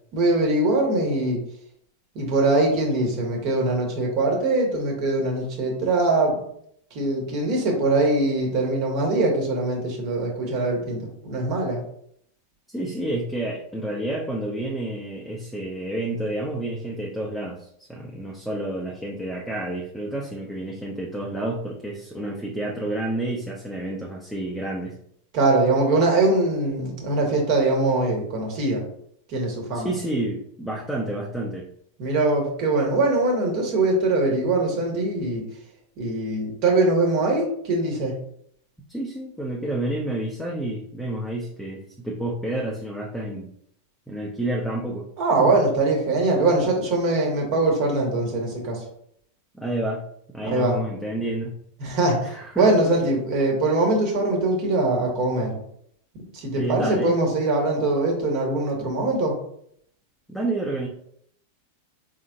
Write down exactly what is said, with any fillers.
Voy a averiguarme y, y por ahí, ¿quién dice? Me quedo una noche de cuarteto, me quedo una noche de trap. ¿Quién, quién dice? Por ahí termino más días que solamente yendo a escuchar a Abel Pinto. No es mala. Sí, sí, es que en realidad cuando viene ese evento, digamos, viene gente de todos lados. O sea, no solo la gente de acá disfruta, sino que viene gente de todos lados porque es un anfiteatro grande y se hacen eventos así grandes. Claro, digamos que una, es un- es una fiesta, digamos, eh, conocida. Tiene su Sí, fama. sí, bastante, bastante. Mira, vos, qué bueno. Bueno, bueno, entonces voy a estar averiguando, Santi, y, y tal vez nos vemos ahí. ¿Quién dice? Sí, sí, cuando quieras venir me avisas y vemos ahí si te, si te puedo hospedar, así no gastas en, en alquiler tampoco. Ah, bueno, estaría genial. Bueno, yo, yo me, me pago el Fernet entonces en ese caso. Ahí va, ahí Ahí nos vamos va. entendiendo. Bueno, Santi, eh, por el momento yo ahora me tengo que ir a, a comer. Si te Sí, parece, dale, podemos seguir hablando de esto en algún otro momento. dale, organi.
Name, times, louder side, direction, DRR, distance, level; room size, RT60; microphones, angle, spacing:
voice 1, 0.1-1.4 2.1-6.4 6.9-11.8 25.3-28.8 29.3-29.9 32.0-35.4 36.0-38.1 45.2-48.8 50.4-50.8 51.8-55.6 56.3-59.4, right 2 dB, 45° right, 0 dB, 1.6 m, -22 dB
voice 2, 12.7-24.9 29.7-31.7 38.9-43.5 44.1-45.1 45.4-45.5 49.5-50.0 50.3-51.6 52.2-52.7 56.5-57.2 60.3-60.9, right 1 dB, ahead, -4 dB, 0.8 m, -29 dB
4.6 x 3.7 x 2.7 m, 0.67 s
figure-of-eight pair, 90°, 0 cm